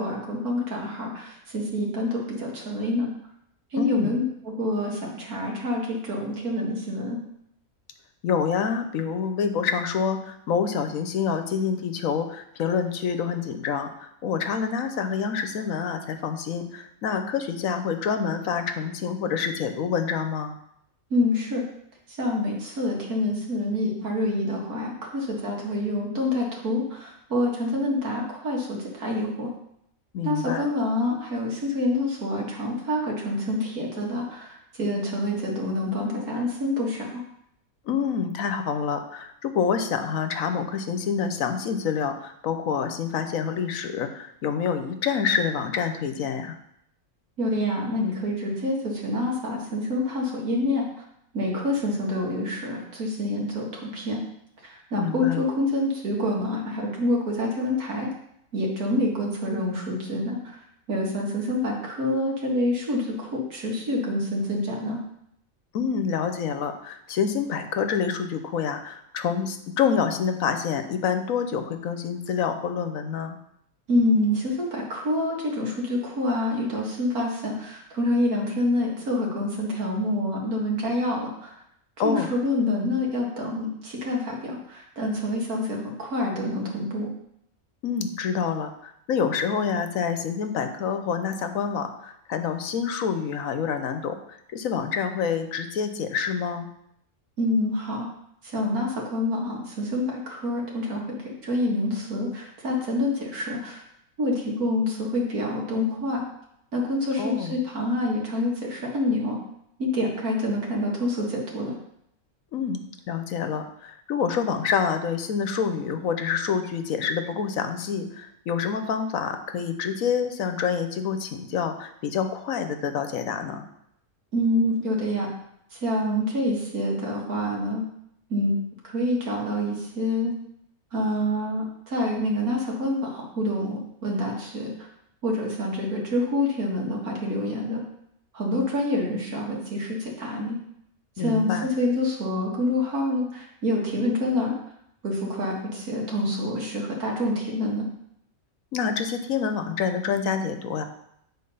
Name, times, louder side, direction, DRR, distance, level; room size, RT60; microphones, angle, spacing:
voice 1, 0.0-3.1 3.7-7.2 21.1-21.6 22.1-29.5 30.2-37.2 47.4-50.9 51.3-54.2 54.6-58.1 58.5-65.0 73.9-81.5 82.0-87.1 97.4-98.1 98.4-103.8 104.2-106.2 106.7-109.4 109.8-111.7 124.3-125.3 125.7-127.9 128.3-128.6 128.8-130.3 130.9-134.9 135.2-137.8 138.3-140.6 141.2-144.5 145.0-147.9, left 1 dB, 80° right, -2 dB, 2.2 m, -27 dB
voice 2, 3.8-4.2 8.2-20.6 30.1-30.7 37.9-46.6 54.9-55.5 65.7-73.4 82.0-82.3 87.8-96.7 107.2-107.6 112.5-112.8 113.1-123.7 141.2-141.6 148.7-150.8, left 6 dB, 70° left, 8 dB, 1.1 m, -27 dB
8.5 x 4.2 x 5.5 m, 0.74 s
omnidirectional pair, 1.5 m